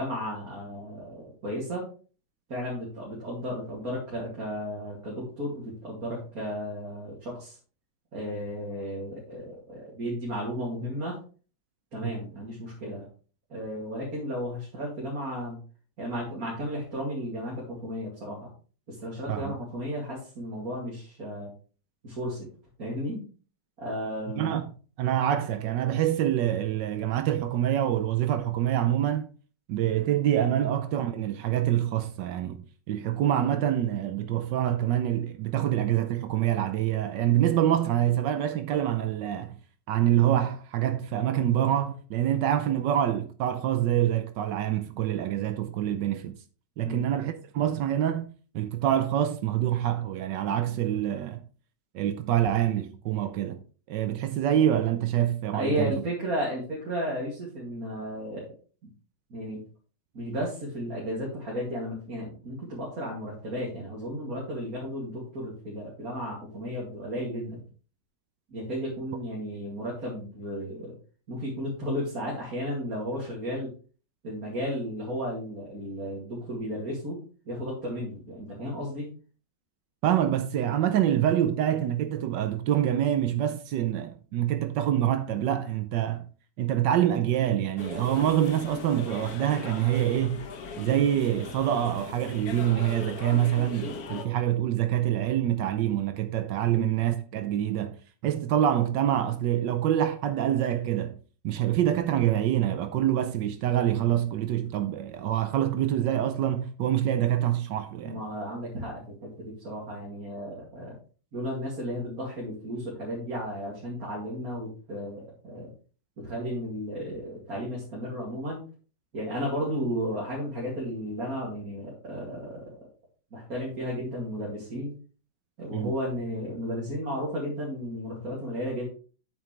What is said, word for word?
جامعه آه، كويسه فعلا بت- بتقدر بتقدرك ك- ك- كدكتور، بتقدرك كشخص آه، آه، بيدي معلومه مهمه، تمام ما عنديش مشكله. آه، ولكن لو هشتغل في جامعه، يعني مع مع كامل احترامي للجامعات الحكوميه بصراحه، بس لو اشتغلت في جامعه فاهم. حكوميه حاسس ان الموضوع مش مش فرصه، فاهمني؟ آه، انا انا عكسك، يعني انا بحس ال- الجامعات الحكوميه والوظيفه الحكوميه عموما بتدي امان اكتر من الحاجات الخاصه. يعني الحكومه عامه بتوفر لك كمان ال- بتاخد الاجازات الحكوميه العاديه. يعني بالنسبه لمصر، انا سبق بلاش نتكلم عن ال عن اللي هو حاجات في اماكن بره، لان انت عارف ان بره القطاع الخاص زيه زي القطاع العام في كل الاجازات وفي كل البينيفيتس. لكن انا بحس في مصر هنا القطاع الخاص مهدور حقه، يعني على عكس القطاع العام الحكومة وكده. آه، بتحس زيي ولا انت شايف رأي هي تاني في الموضوع؟ الفكره الفكره يا يوسف ان آه، يعني مش بس في الاجازات والحاجات دي، انا مت- يعني ممكن تبقى اكتر على المرتبات. يعني اظن المرتب اللي بياخده الدكتور في جا- في جامعه حكوميه بيبقى قليل جدا، يكاد يكون يعني مرتب آه، ممكن يكون الطالب ساعات احيانا لو هو شغال في المجال اللي هو ال- ال- الدكتور بيدرسه بياخد اكتر منه، يعني انت فاهم قصدي؟ فاهمك، بس عامة الفاليو بتاعت انك انت تبقى دكتور جامعي مش بس إن انك انت بتاخد مرتب، لا، انت انت بتعلم اجيال. يعني هو معظم الناس اصلا بتبقى واخداها كان هي ايه، زي صدقة او حاجة في الدين، ان هي زكاة مثلا. كان في حاجة بتقول زكاة العلم تعليمه، انك انت تعلم الناس حاجات جديدة بحيث تطلع مجتمع. اصل لو كل حد قال زيك كده مش هيبقى في دكاترة جامعيين، هيبقى كله بس بيشتغل يخلص كليته. طب هو هيخلص كليته ازاي اصلا هو مش لاقي دكاترة تشرح له ما يعني؟ عندك حق في الحته دي بصراحه، يعني آه، آه، لولا الناس اللي هي بتضحي بالفلوس والحاجات دي ع- علشان تعلمنا وت... آه، وتخلي ان التعليم يستمر عموما. يعني انا برضو حاجه من الحاجات اللي انا يعني آه، بحترم فيها جدا المدرسين، وهو ان المدرسين معروفه جدا مرتباتهم قليله جدا.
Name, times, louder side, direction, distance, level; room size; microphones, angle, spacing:
voice 1, 0.0-1.8 2.5-7.6 8.1-11.2 11.9-13.1 13.5-15.6 16.0-18.5 18.9-21.5 22.0-22.5 22.8-23.2 23.8-24.6 46.8-47.0 55.5-58.5 59.3-59.6 60.1-67.6 68.5-70.9 71.3-73.7 74.2-77.2 77.4-79.1 96.6-96.9 108.0-110.9 111.3-115.7 116.2-118.6 119.1-122.9 123.3-124.9 125.6-128.8, equal, 55° right, 3.0 m, -34 dB
voice 2, 24.4-24.7 25.0-29.3 29.7-39.6 39.9-46.4 46.8-51.4 51.9-53.6 53.9-55.9 80.0-86.3 86.6-90.4 90.8-98.0 98.2-101.2 101.4-108.2 125.7-125.9, right 11 dB, 80° right, 1.4 m, -26 dB
sound 1, 87.8-94.2, left 5 dB, 60° left, 1.4 m, -39 dB
8.8 x 7.1 x 3.3 m
omnidirectional pair, 1.9 m